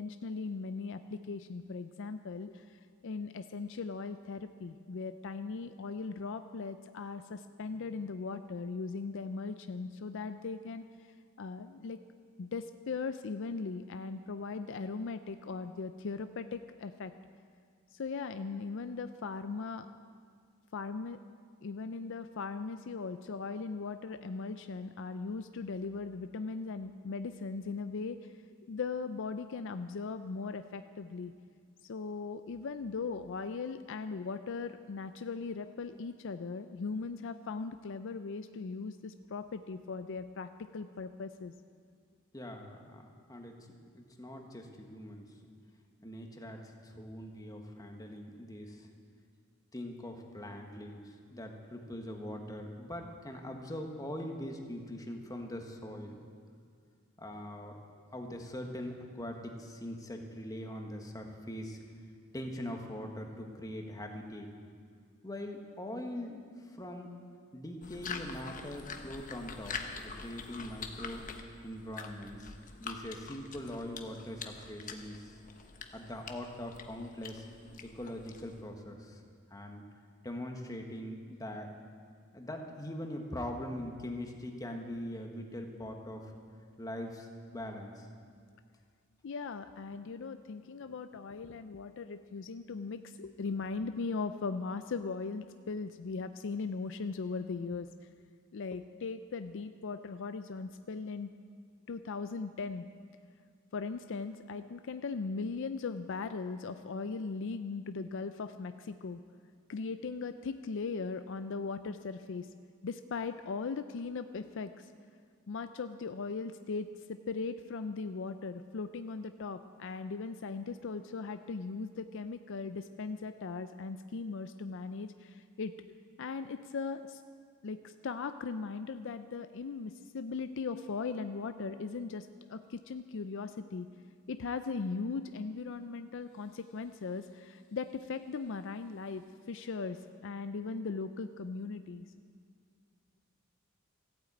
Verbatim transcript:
intentionally in many applications. For example, in essential oil therapy, where tiny oil droplets are suspended in the water using the emulsion so that they can uh, like disperse evenly and provide the aromatic or the therapeutic effect. So yeah, in even the pharma, pharma even in the pharmacy also, oil in water emulsion are used to deliver the vitamins and medicines in a way the body can absorb more effectively. So even though oil and water naturally repel each other, humans have found clever ways to use this property for their practical purposes. Yeah, uh, and it's it's not just humans. Nature has its own way of handling this. Think of plant leaves that repels the water but can absorb oil-based nutrition from the soil. Uh, how the certain aquatic insects rely on the surface tension of water to create habitat, while oil from decaying matter float on top, creating microenvironments. This a simple oil-water separation is at the heart of countless ecological process and demonstrating that that even a problem in chemistry can be a vital part of life's balance. Yeah, and you know, thinking about oil and water refusing to mix remind me of uh, massive oil spills we have seen in oceans over the years. Like, take the Deepwater Horizon spill in two thousand ten. For instance, I can tell millions of barrels of oil leaked into the Gulf of Mexico, creating a thick layer on the water surface. Despite all the cleanup effects, much of the oil stayed separate from the water, floating on the top, and even scientists also had to use the chemical dispensators and skimmers to manage it. And it's a s- like stark reminder that the immiscibility of oil and water isn't just a kitchen curiosity. It has a huge environmental consequences that affect the marine life, fishers, and even the local communities.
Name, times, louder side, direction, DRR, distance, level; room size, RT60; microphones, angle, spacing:
voice 1, 0.0-2.6 3.0-10.8 11.4-12.0 12.4-17.1 17.9-19.9 20.7-21.2 21.6-28.2 28.6-31.3 31.8-41.5 89.2-97.9 98.5-101.3 101.9-102.9 103.7-109.2 109.7-112.5 112.8-114.9 115.5-125.7 126.2-127.2 127.6-133.9 134.3-142.0, left 4 dB, 65° left, 10 dB, 0.5 m, -39 dB
voice 2, 42.3-43.0 43.3-43.5 43.9-45.2 46.0-48.9 49.7-56.2 57.2-57.8 58.1-61.8 62.3-64.5 65.2-67.1 67.5-69.8 70.0-71.3 71.6-72.5 72.8-75.4 75.9-77.5 77.8-79.2 79.5-79.8 80.2-81.7 82.3-86.3 86.8-88.1, left 1 dB, 15° left, 2 dB, 1.4 m, -42 dB
sound 1, 67.8-78.7, left 5 dB, 40° left, 1.0 m, -45 dB
14.5 x 8.9 x 8.4 m, 2.1 s
head